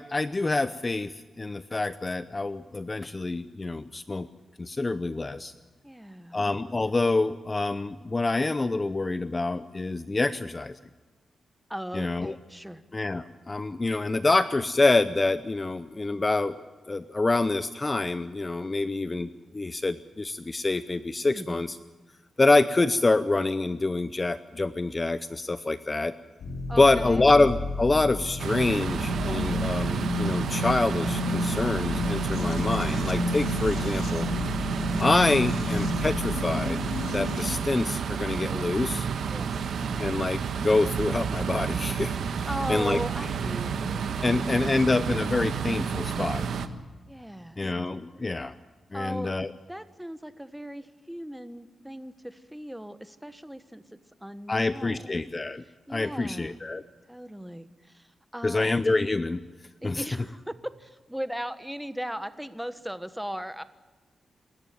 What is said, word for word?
I do have faith in the fact that I'll eventually, you know, smoke considerably less. Yeah. Um, although, um, what I am a little worried about is the exercising. You Oh, know, okay, sure. man, I'm, you know, and the doctor said that, you know, in about uh, around this time, you know, maybe even he said just to be safe, maybe six Mhm. months, that I could start running and doing jack jumping jacks and stuff like that. But a Okay. lot of a lot of strange and um, you know childish concerns enter my mind. Like take for example, I am petrified that the stints are going to get loose and like go throughout my body and like Oh, I see. and and end up in a very painful spot. Yeah. You know, yeah, and Oh, uh, that sounds like a very human thing to feel, especially since it's I appreciate unknown. that. I appreciate Yeah, that totally. because I am Um, very human. without any doubt, I think most of us are.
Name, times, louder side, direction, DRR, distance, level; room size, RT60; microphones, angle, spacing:
voice 1, 0.0-4.3 4.6-5.5 6.3-10.8 11.9-12.3 12.9-16.5 16.9-21.8 22.4-26.1 26.8-34.3 35.0-36.8 37.1-39.1 40.0-43.0 44.2-46.5 47.6-48.5 48.9-49.5 54.5-55.6 55.9-56.8 58.4-59.4 59.8-60.0, left 2 dB, 25° left, 12 dB, 0.7 m, -26 dB
voice 2, 5.8-6.4 11.7-12.8 21.3-21.6 26.7-27.3 39.3-39.7 42.5-44.7 47.1-47.6 48.9-49.3 49.7-55.3 55.9-56.6 57.1-58.9 59.8-63.6, equal, 5° right, 11 dB, 1.2 m, -38 dB
sound 1, 26.4-37.6, left 3 dB, 85° left, 2.9 m, -31 dB
sound 2, 28.4-46.7, right 6 dB, 85° right, 1.4 m, -30 dB
27.0 x 14.0 x 9.3 m, 1.3 s
wide cardioid pair, 120°, 0 cm